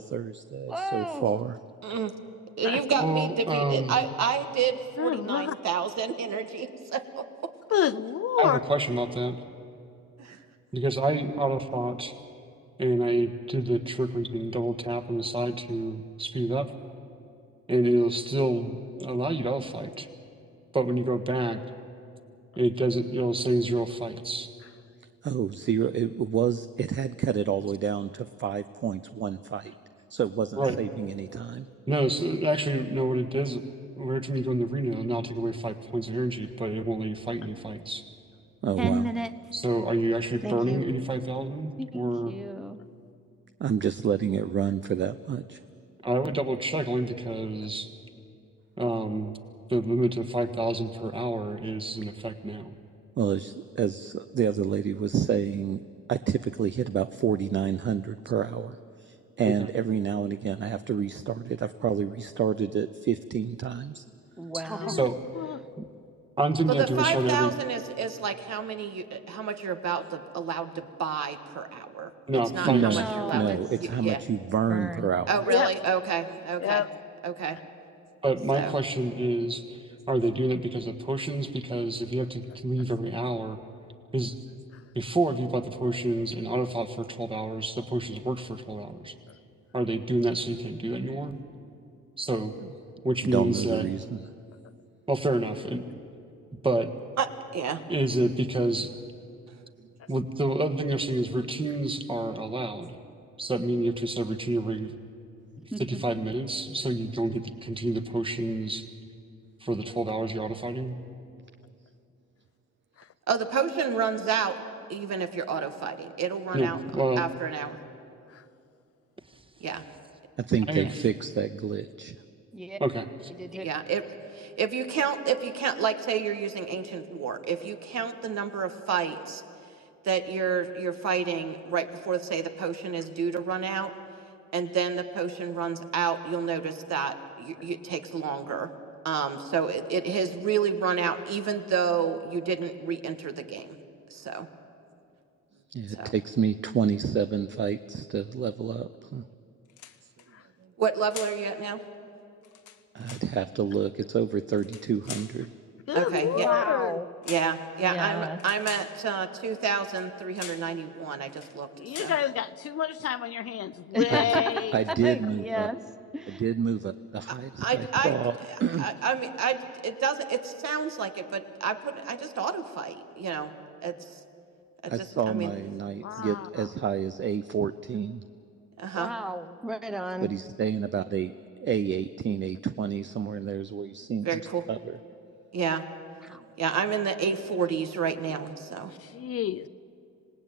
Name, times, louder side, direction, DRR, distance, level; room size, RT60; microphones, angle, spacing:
voice 1, 0.0-1.6 25.2-29.7 30.1-31.7 38.6-39.1 43.6-45.6 53.2-55.8 56.1-64.0 72.6-73.0 73.3-75.4 93.2-94.2 120.4-122.2 145.7-149.2 152.9-155.5 164.7-165.7 166.3-168.9 174.9-178.2 180.2-181.3 181.6-184.3 184.7-184.9, right 8 dB, 40° right, 12 dB, 0.6 m, -29 dB
voice 2, 0.7-1.5 38.8-39.4 40.4-40.8 41.8-42.8 64.4-65.0 72.9-73.6 74.7-75.1 105.7-106.0 122.5-122.8 123.4-123.7 156.3-157.1 157.8-158.4 163.9-164.4 164.9-165.8 166.1-166.5 178.9-180.3 186.2-186.4, right 1 dB, ahead, 10 dB, 0.8 m, -32 dB
voice 3, 1.8-2.1 2.6-7.2 10.2-10.4 66.7-72.1 72.5-74.2 75.3-76.8 77.2-77.6 78.5-78.7 97.2-97.3 97.5-97.8 113.3-114.6 114.9-116.8 117.2-117.8 119.6-119.8 120.8-120.9 123.6-124.0 124.3-129.4 130.0-133.9 134.5-138.7 139.0-143.8 144.1-144.5 145.9-146.1 150.8-151.8 155.9-156.5 157.2-161.7 162.0-162.1 167.6-168.1 168.8-173.5 173.8-174.1 174.8-175.5 178.8-179.1 184.2-184.6 185.5-185.8 186.6-188.9, right 7 dB, 60° right, 8 dB, 1.5 m, -29 dB
voice 4, 3.0-3.9 8.4-9.4 10.7-12.1 12.8-16.7 17.7-20.1 20.7-21.6 22.6-24.5 30.6-30.7 31.9-33.6 34.0-38.0 39.5-42.3 46.0-47.9 48.8-49.4 49.7-52.7 59.6-59.7 64.9-65.1 66.4-67.5 72.3-73.0 78.2-79.8 80.1-83.6 84.1-84.4 84.9-89.1 89.7-91.3 92.2-92.5 93.0-93.9 95.1-95.8 96.6-96.9 97.9-98.9 100.1-102.9 103.4-104.9 105.8-108.9 109.6-111.0 116.5-117.2 120.7-120.9 122.8-123.0, right 1 dB, 15° right, 9 dB, 1.6 m, -28 dB
voice 5, 5.0-5.5 7.7-8.6 64.8-65.1 65.4-65.6 75.5-75.7 76.6-76.9 118.3-118.4 150.3-150.4 155.9-157.0 161.8-164.7 176.0-176.7 189.0-189.7, left 10 dB, 50° left, 16 dB, 0.6 m, -28 dB
sound 1, 149.7-150.3 151.1-151.5 152.4-153.3 154.5-155.4 156.3-156.6 157.2-157.6 158.4-159.0 159.9-160.1 160.4-160.7 161.3-161.6 161.9-162.2, left 10 dB, 80° left, 1.4 m, -43 dB
26.0 x 18.0 x 9.2 m, 2.5 s
cardioid pair, 90°, 30 cm